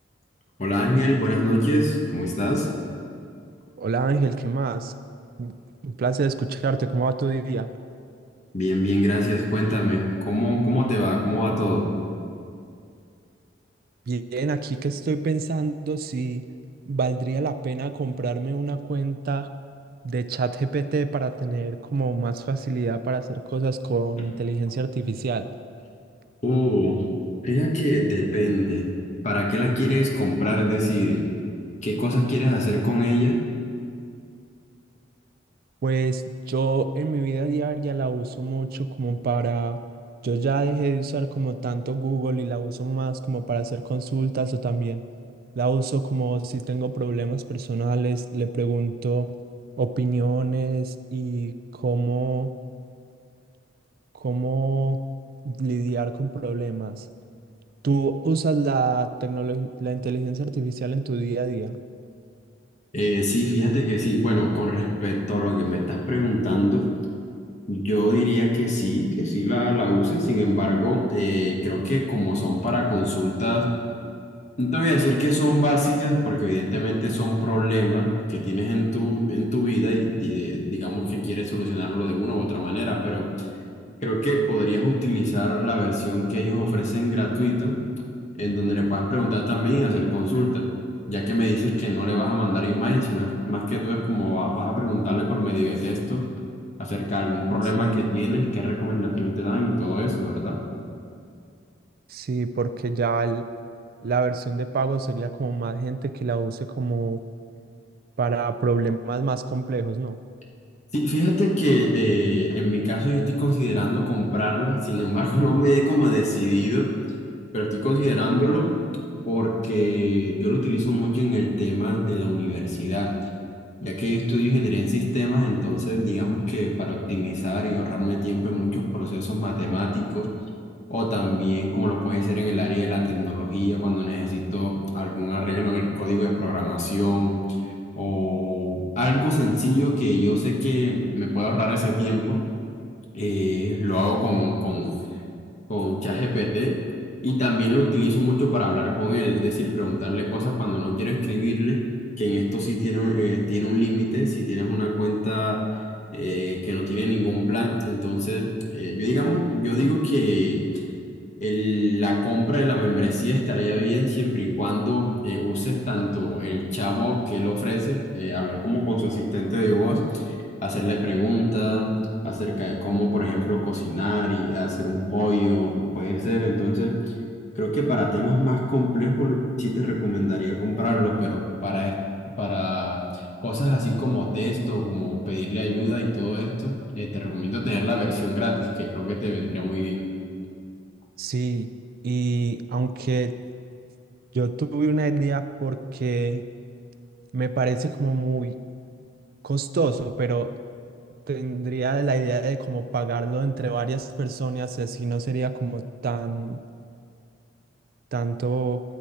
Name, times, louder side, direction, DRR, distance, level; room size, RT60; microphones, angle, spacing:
voice 1, 0.6-2.7 8.5-11.9 26.4-27.0 27.4-28.9 29.2-31.2 31.8-33.4 62.9-66.9 67.7-73.7 74.6-83.3 84.0-87.8 88.4-90.7 91.1-96.3 96.8-100.6 110.9-116.9 117.5-118.8 119.2-123.1 123.8-130.3 130.9-137.4 138.0-142.4 143.1-144.9 145.7-146.8 147.2-151.8 152.2-155.6 156.1-160.7 161.4-170.3 170.6-171.9 172.2-177.0 177.5-182.0 182.4-190.1, equal, 40° left, 0 dB, 1.3 m, -24 dB
voice 2, 3.8-4.9 5.4-5.5 5.8-7.7 14.1-16.4 16.9-19.5 20.0-25.5 35.8-39.8 40.2-45.0 45.6-49.3 49.8-52.5 54.1-55.0 55.4-57.0 57.8-61.8 97.8-98.1 102.1-103.5 104.0-107.2 108.2-110.2 144.4-144.5 191.2-191.7 192.0-193.3 194.3-196.4 197.3-198.6 199.4-200.6 201.3-206.6 208.1-208.8, right 4 dB, 50° right, 11 dB, 0.4 m, -26 dB
12.5 x 7.6 x 4.3 m, 2.4 s
head